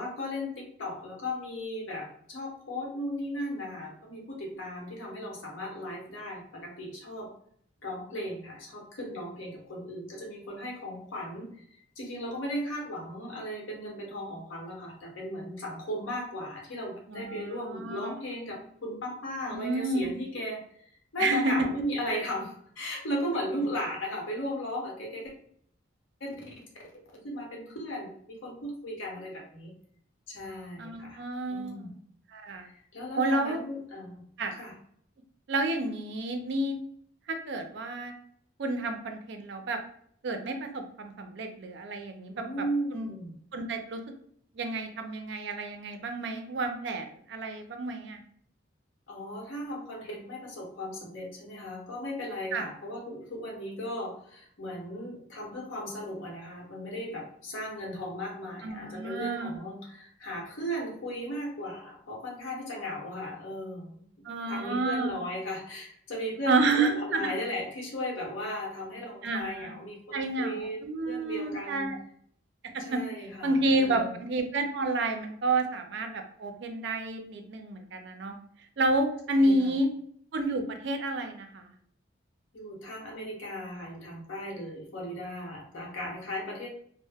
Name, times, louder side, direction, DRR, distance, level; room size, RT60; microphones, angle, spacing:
voice 1, 0.0-7.3 7.8-11.6 12.0-20.6 21.1-25.3 26.2-26.3 27.1-29.7 30.3-31.2 31.5-31.9 32.6-34.2 34.6-34.8 42.3-43.4 49.1-64.1 64.5-72.0 72.8-74.1 79.3-79.8 82.5-86.7, equal, 80° left, -1 dB, 0.9 m, -36 dB
voice 2, 17.1-18.1 19.5-20.1 21.2-21.5 30.8-32.0 32.3-32.7 33.2-33.6 34.4-34.6 35.5-36.8 37.3-38.1 38.6-39.8 40.2-42.6 42.9-43.1 43.5-44.0 44.6-48.2 52.5-52.7 58.6-59.5 64.2-65.1 66.5-67.3 69.2-69.7 70.1-72.0 72.6-73.0 73.4-78.4 78.8-79.9 80.3-81.7, right 2 dB, 60° right, 5 dB, 0.4 m, -30 dB
2.0 x 2.0 x 3.3 m, 0.64 s
head